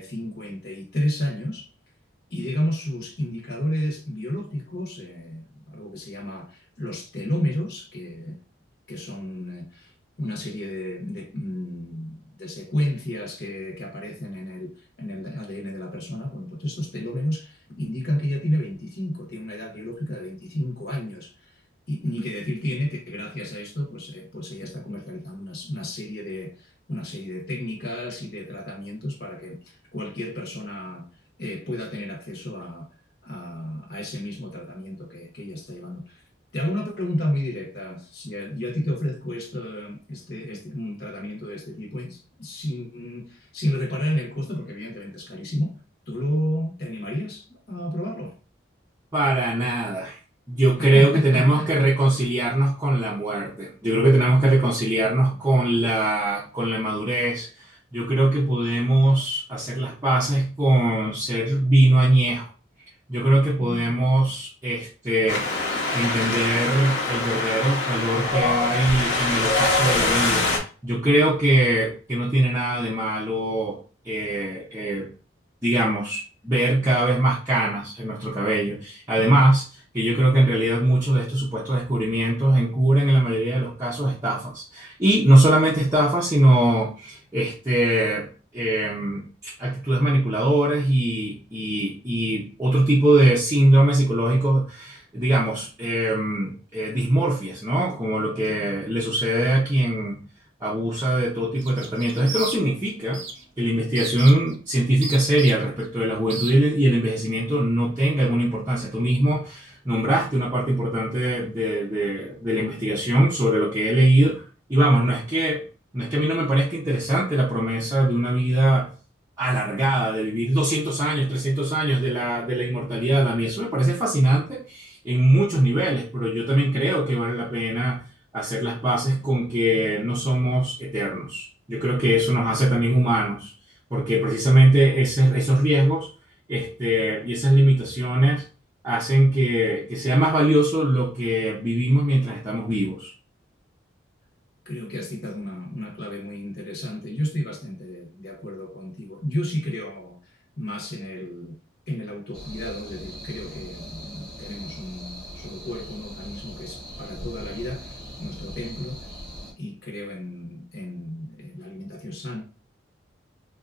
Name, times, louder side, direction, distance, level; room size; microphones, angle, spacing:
voice 1, 0.0-1.7 2.3-8.4 8.9-9.9 10.2-21.3 21.9-31.1 31.4-32.9 33.2-36.2 36.5-45.7 46.1-48.3 50.8-51.9 63.6-63.9 79.2-79.4 98.5-98.6 144.7-151.6 151.9-159.1 159.6-162.4, left 1 dB, 55° left, 1.0 m, -31 dB
voice 2, 49.1-50.2 50.5-57.5 57.9-62.5 63.1-65.4 65.9-70.5 70.8-73.8 74.0-75.1 75.6-79.6 79.9-100.2 100.6-103.2 103.6-114.4 114.7-115.6 115.9-118.9 119.4-128.0 128.3-133.5 133.9-136.1 136.5-138.4 138.8-143.1, right 1 dB, 15° right, 0.6 m, -21 dB
Wind, 65.3-70.6, left 2 dB, 85° left, 0.9 m, -24 dB
sound 1, 101.6-102.8 103.1-103.4 104.0-104.5 105.0-105.9 106.3-106.5, right 4 dB, 75° right, 0.7 m, -32 dB
sound 2, 152.3-159.5, equal, ahead, 1.2 m, -40 dB
4.0 x 2.3 x 2.5 m
head